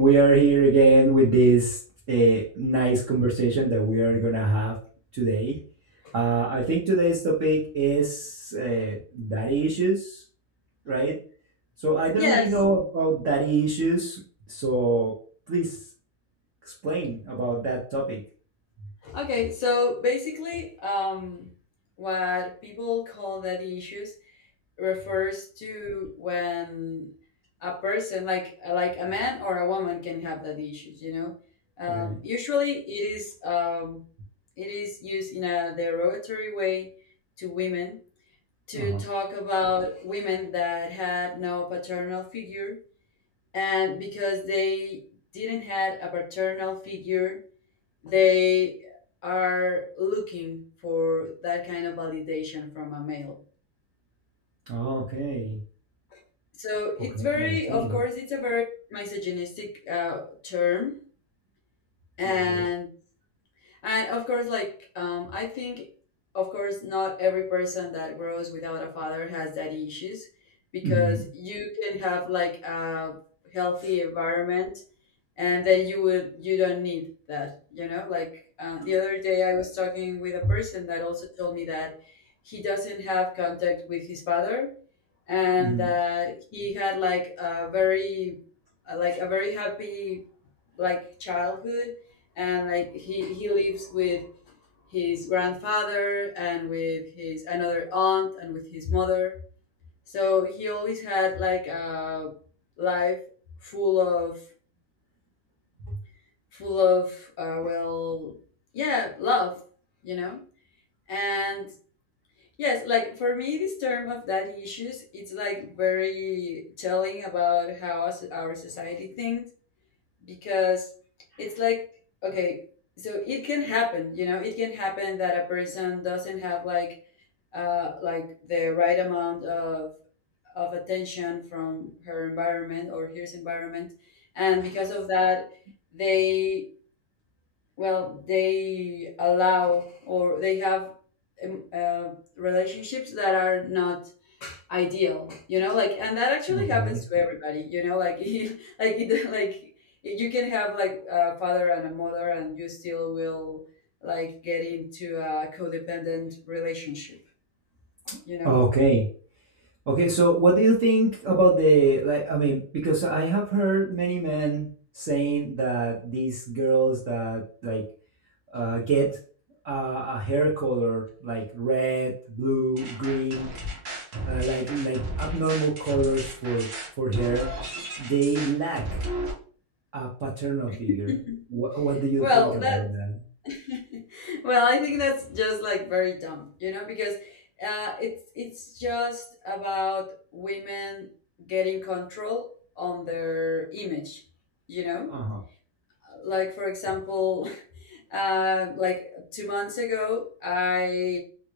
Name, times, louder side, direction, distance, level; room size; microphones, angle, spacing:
voice 1, 0.0-1.8 2.1-4.8 5.1-5.6 6.1-10.2 10.9-11.2 11.8-14.2 14.5-15.1 15.5-15.8 16.6-18.2 31.9-32.2 38.7-39.0 54.7-55.6 57.1-58.0 62.2-62.6 70.8-71.3 78.8-78.9 80.4-80.5 85.6-85.9 146.5-147.0 158.4-159.1 159.9-167.8 168.5-169.1 169.6-173.5 174.2-176.7 177.0-177.5 178.0-179.0 179.9-181.1 181.5-183.1 195.1-195.4, right 2 dB, 80° right, 0.7 m, -24 dB
voice 2, 12.2-12.5 19.0-21.5 22.0-24.1 24.8-27.1 27.6-31.4 31.8-34.0 34.6-36.9 37.4-38.0 38.7-42.8 43.5-45.0 45.3-47.4 48.0-48.9 49.2-53.3 56.6-58.6 58.9-60.9 62.2-62.9 63.8-65.9 66.3-70.3 70.7-73.2 73.5-74.7 75.4-78.3 78.6-81.9 82.5-84.7 85.3-88.4 88.9-90.2 90.8-91.9 92.4-94.3 94.9-99.4 100.1-102.3 102.8-103.2 103.6-104.4 106.5-108.3 108.7-109.6 110.0-110.4 111.1-111.7 112.6-119.4 120.2-120.9 121.4-121.9 122.2-122.6 123.0-126.9 127.5-129.9 130.5-133.9 134.3-135.5 135.9-136.6 137.8-140.9 141.4-144.1 144.4-149.7 150.0-153.6 154.0-157.2 158.3-158.5 180.7-180.8 181.1-181.4 182.2-182.8 183.4-191.1 191.4-192.5 192.8-194.2 194.7-195.1 196.0-201.2, left 5 dB, 65° left, 1.3 m, -28 dB
sound 1, 172.8-179.3, right 1 dB, 55° right, 0.9 m, -34 dB
3.7 x 2.3 x 3.0 m
omnidirectional pair, 2.3 m